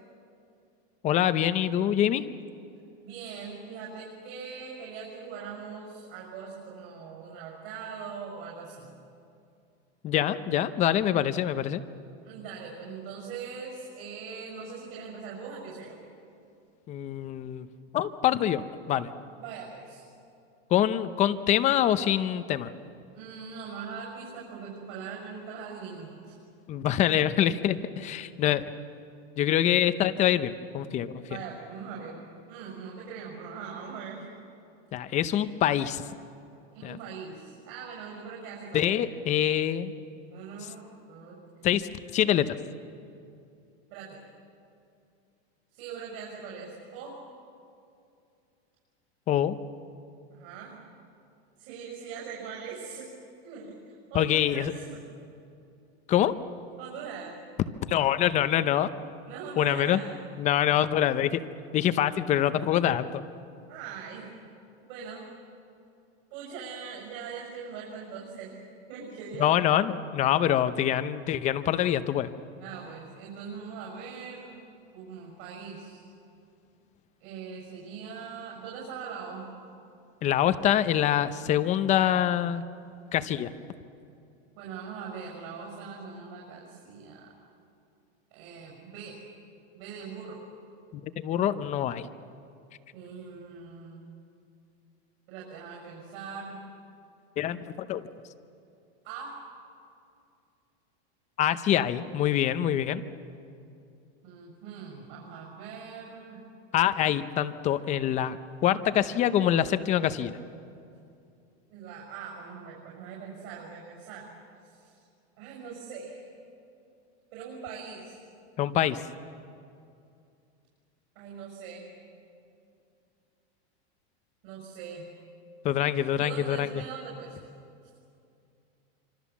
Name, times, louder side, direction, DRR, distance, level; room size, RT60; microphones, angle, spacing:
voice 1, 1.0-2.2 10.0-11.8 16.9-17.7 17.9-18.6 18.9-19.1 20.7-22.7 26.7-28.7 29.4-31.2 34.9-36.0 36.8-37.0 38.7-39.9 41.6-42.6 49.3-49.6 54.1-54.7 56.1-56.3 57.9-58.9 59.6-60.0 60.4-61.4 61.7-63.2 69.4-72.3 80.2-82.6 83.1-83.5 90.9-92.0 97.4-98.1 101.4-103.0 106.7-108.4 108.6-110.3 118.6-119.0 125.6-126.7, left 11 dB, 20° left, 12 dB, 0.7 m, -25 dB
voice 2, 3.0-8.9 12.2-15.9 19.4-20.0 23.1-26.3 31.2-32.2 32.5-34.3 36.7-39.0 40.3-41.7 43.9-44.2 45.7-47.2 50.3-50.8 51.6-53.1 53.4-55.0 56.8-57.4 59.3-60.1 63.7-64.3 64.8-65.3 66.3-68.6 68.9-69.5 72.6-74.6 74.9-76.1 77.2-79.4 84.5-87.3 88.3-89.2 89.7-90.4 92.9-94.0 95.3-96.6 99.0-99.4 104.2-106.4 111.7-114.3 114.6-115.0 115.4-116.2 117.3-118.2 121.1-121.9 124.4-125.1 126.2-127.4, right 6 dB, 50° right, -2 dB, 6.8 m, -41 dB
26.5 x 25.5 x 7.2 m, 2.5 s
supercardioid pair, 160°, 33 cm